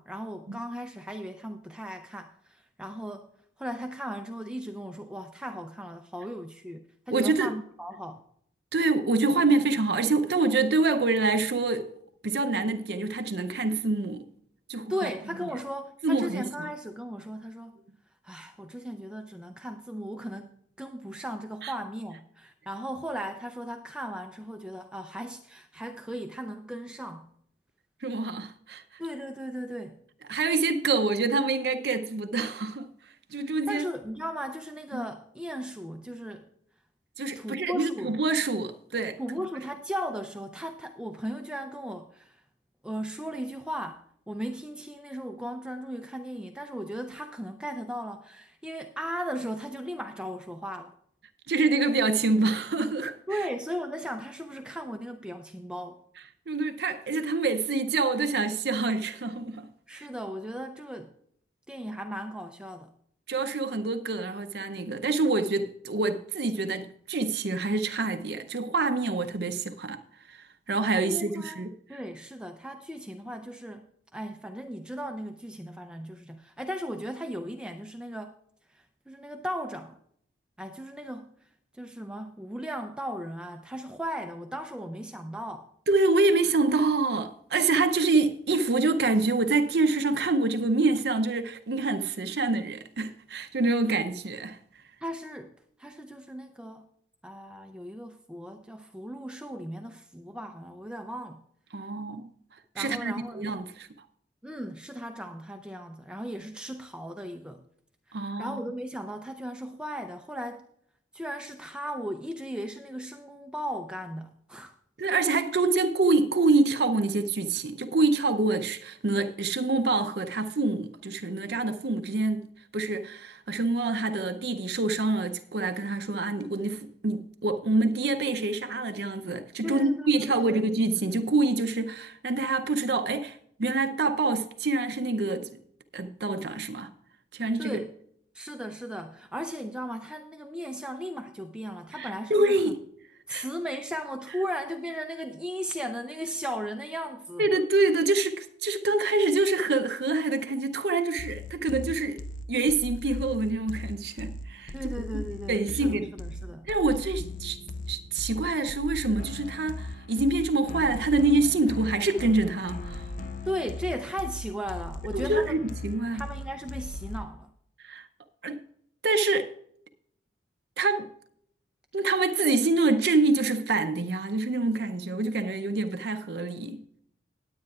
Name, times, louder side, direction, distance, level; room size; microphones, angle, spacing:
voice 1, 0.0-3.3 3.6-8.2 14.9-17.8 18.2-27.3 29.0-30.0 33.4-36.5 37.4-38.2 39.2-42.4 42.8-50.9 53.3-56.0 59.9-61.1 61.7-62.9 71.0-71.6 71.9-73.9 74.1-78.3 78.7-80.0 80.6-81.3 81.7-85.7 95.0-95.5 95.8-96.9 97.2-101.4 102.7-103.5 104.4-107.6 108.1-110.7 111.1-114.7 129.6-130.7 137.6-137.9 138.3-142.7 143.3-147.5 154.7-156.7 163.4-165.6 166.1-167.5, equal, 5° right, 0.5 m, -37 dB
voice 2, 7.1-7.5 8.7-11.9 12.2-14.2 14.7-15.1 15.4-15.5 16.0-16.7 21.6-21.7 28.0-28.8 30.3-32.9 33.3-33.8 34.9-35.0 37.2-39.2 51.5-53.2 56.5-59.7 59.9-60.1 63.3-70.0 70.3-70.4 70.7-71.7 85.9-94.6 101.7-102.3 102.8-103.9 108.1-108.6 115.0-122.5 122.7-135.5 135.9-136.9 137.3-137.8 142.0-142.8 143.3-143.5 147.4-152.2 152.5-155.2 155.5-156.1 156.7-157.6 157.9-163.0 165.1-165.6 165.8-166.2 167.8-168.0 168.4-168.6 169.0-169.5 170.8-171.1 171.9-176.8, right 3 dB, 60° right, 0.6 m, -26 dB
sound 1, 151.2-167.2, left 2 dB, 45° left, 0.5 m, -38 dB
19.0 x 8.7 x 2.4 m
head